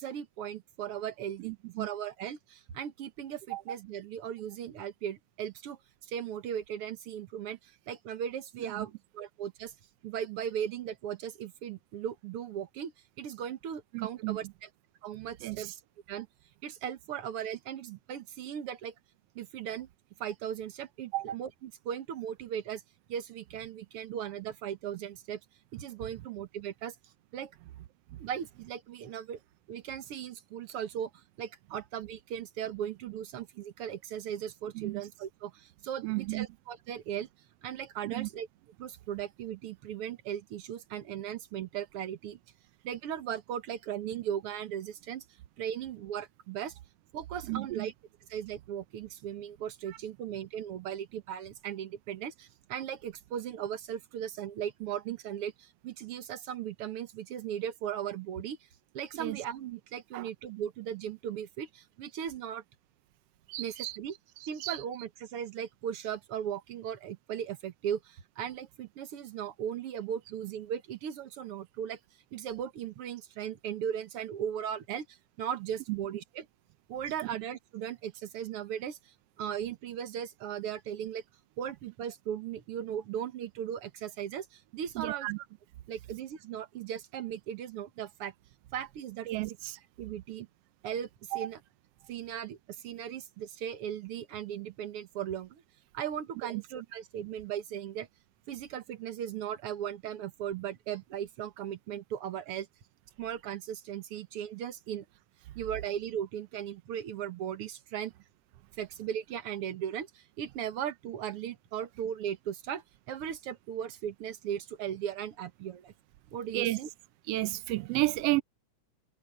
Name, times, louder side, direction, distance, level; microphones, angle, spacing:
voice 1, 0.0-7.6 7.9-9.7 10.0-14.7 15.0-15.8 16.1-16.3 16.6-18.9 19.4-19.9 20.2-22.8 23.1-25.4 25.7-27.0 27.3-27.5 28.2-29.4 29.7-37.3 37.6-38.5 38.8-42.4 42.8-45.2 45.6-46.7 47.1-47.9 48.3-58.6 58.9-62.6 63.6-64.1 64.5-72.0 72.3-76.5 76.9-81.2 81.6-85.3 85.9-88.3 88.7-89.6 90.0-90.5 90.8-91.6 92.1-95.6 95.9-98.1 98.5-102.7 103.2-105.1 105.6-108.1 108.8-115.9 116.3-116.9, right 9 dB, 60° right, 1.9 m, -37 dB
voice 2, 1.4-1.9 3.5-3.6 8.8-8.9 13.9-14.5 15.4-15.7 21.1-21.2 28.1-28.2 34.7-35.1 36.0-36.5 38.0-38.3 47.5-47.9 49.9-50.0 59.2-59.4 60.1-60.3 63.5-64.0 64.6-64.8 84.9-85.4 89.3-89.8 91.3-91.4 96.4-96.6 116.5-116.8 117.3-118.4, right 19 dB, 85° right, 1.3 m, -32 dB
omnidirectional pair, 3.4 m